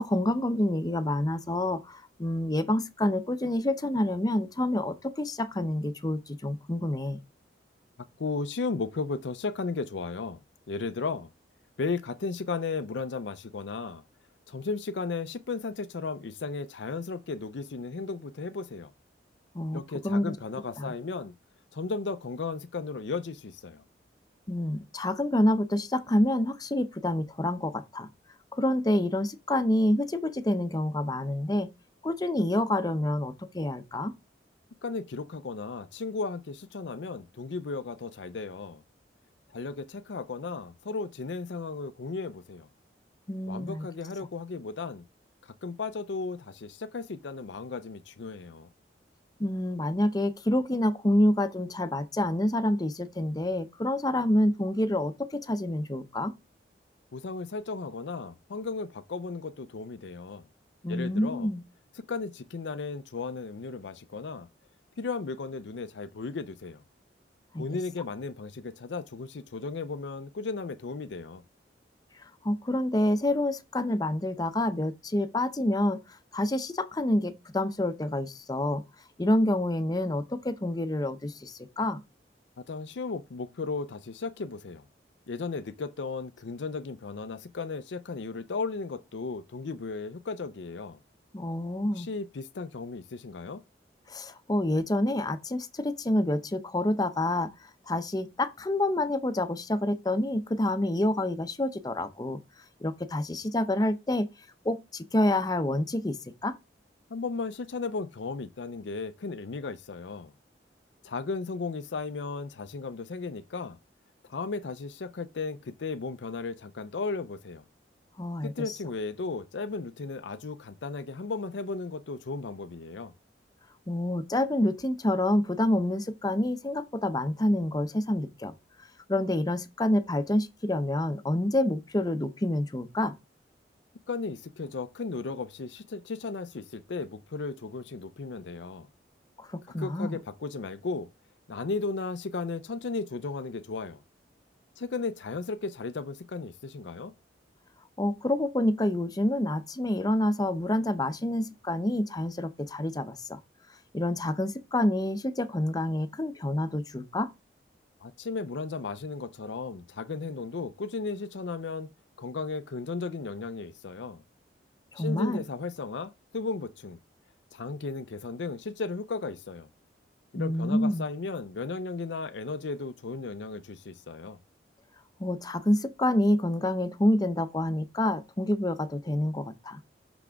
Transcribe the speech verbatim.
건강검진 얘기가 많아서 음 예방 습관을 꾸준히 실천하려면 처음에 어떻게 시작하는 게 좋을지 좀 궁금해. 작고 쉬운 목표부터 시작하는 게 좋아요. 예를 들어, 매일 같은 시간에 물 한 잔 마시거나 점심시간에 십 분 산책처럼 일상에 자연스럽게 녹일 수 있는 행동부터 해보세요. 어 이렇게 그건 작은 변화가 좋겠다. 쌓이면 점점 더 건강한 습관으로 이어질 수 있어요. 음 작은 변화부터 시작하면 확실히 부담이 덜한 것 같아. 그런데 이런 습관이 흐지부지 되는 경우가 많은데 꾸준히 이어가려면 어떻게 해야 할까? 습관을 기록하거나 친구와 함께 실천하면 동기부여가 더 잘 돼요. 달력에 체크하거나 서로 진행 상황을 공유해 보세요. 음 완벽하게 알겠어. 하려고 하기보단 가끔 빠져도 다시 시작할 수 있다는 마음가짐이 중요해요. 음 만약에 기록이나 공유가 좀 잘 맞지 않는 사람도 있을 텐데 그런 사람은 동기를 어떻게 찾으면 좋을까? 보상을 설정하거나 환경을 바꿔보는 것도 도움이 돼요. 예를 들어, 음. 습관을 지킨 날엔 좋아하는 음료를 마시거나 필요한 물건을 눈에 잘 보이게 두세요. 본인에게 알겠어. 맞는 방식을 찾아 조금씩 조정해보면 꾸준함에 도움이 돼요. 어 그런데 새로운 습관을 만들다가 며칠 빠지면 다시 시작하는 게 부담스러울 때가 있어. 이런 경우에는 어떻게 동기를 얻을 수 있을까? 가장 쉬운 목- 목표로 다시 시작해보세요. 예전에 느꼈던 긍정적인 변화나 습관을 시작한 이유를 떠올리는 것도 동기부여에 효과적이에요. 어. 혹시 비슷한 경험이 있으신가요? 어 예전에 아침 스트레칭을 며칠 거르다가 다시 딱 한 번만 해 보자고 시작을 했더니 그다음에 이어가기가 쉬워지더라고. 이렇게 다시 시작을 할 때 꼭 지켜야 할 원칙이 있을까? 한 번만 실천해 본 경험이 있다는 게 큰 의미가 있어요. 작은 성공이 쌓이면 자신감도 생기니까 다음에 다시 시작할 땐 그때의 몸 변화를 잠깐 떠올려 보세요. 어 스트레칭 알겠어. 외에도 짧은 루틴을 아주 간단하게 한 번만 해보는 것도 좋은 방법이에요. 오, 짧은 루틴처럼 부담 없는 습관이 생각보다 많다는 걸 새삼 느껴. 그런데 이런 습관을 발전시키려면 언제 목표를 높이면 좋을까? 습관이 익숙해져 큰 노력 없이 실천- 실천할 수 있을 때 목표를 조금씩 높이면 돼요. 급격하게 그렇구나. 바꾸지 말고 난이도나 시간을 천천히 조정하는 게 좋아요. 최근에 자연스럽게 자리 잡은 습관이 있으신가요? 어, 그러고 보니까 요즘은 아침에 일어나서 물 한 잔 마시는 습관이 자연스럽게 자리 잡았어. 이런 작은 습관이 실제 건강에 큰 변화도 줄까? 아침에 물 한 잔 마시는 것처럼 작은 행동도 꾸준히 실천하면 건강에 긍정적인 영향이 있어요. 정말? 신진대사 활성화, 수분 보충, 장 기능 개선 등 실제로 효과가 있어요. 이런 변화가 음. 쌓이면 면역력이나 에너지에도 좋은 영향을 줄 수 있어요. 어, 작은 습관이 건강에 도움이 된다고 하니까 동기부여가 더 되는 것 같아.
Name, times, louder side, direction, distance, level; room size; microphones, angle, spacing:
voice 1, 0.0-7.2 19.5-20.3 20.8-20.9 24.5-28.1 28.5-31.7 32.0-34.1 43.3-43.9 49.4-56.3 60.8-61.6 67.5-67.6 72.4-78.8 79.2-82.0 91.3-92.1 94.1-102.4 102.8-104.3 104.6-106.5 118.2-118.5 123.9-128.5 129.1-133.1 139.4-139.5 139.7-140.2 148.0-153.4 153.9-157.3 164.9-165.4 170.3-171.0 175.2-179.8, left 1 dB, 20° left, 0.6 m, -27 dB
voice 2, 8.2-10.4 10.7-11.3 11.8-14.0 14.5-18.9 19.7-21.3 21.7-23.8 34.8-38.8 39.5-42.7 43.5-45.0 45.6-48.7 57.1-60.5 60.9-61.5 62.1-64.5 65.0-66.8 67.6-71.4 82.6-84.8 85.3-91.0 91.8-93.6 107.1-110.3 111.0-113.8 114.3-117.6 118.4-123.1 134.1-138.9 139.8-141.1 141.5-144.0 144.8-147.1 158.0-161.9 162.2-164.2 165.0-167.0 167.5-169.7 170.3-174.4, left 4 dB, 85° left, 0.5 m, -35 dB
6.0 x 6.0 x 3.4 m
head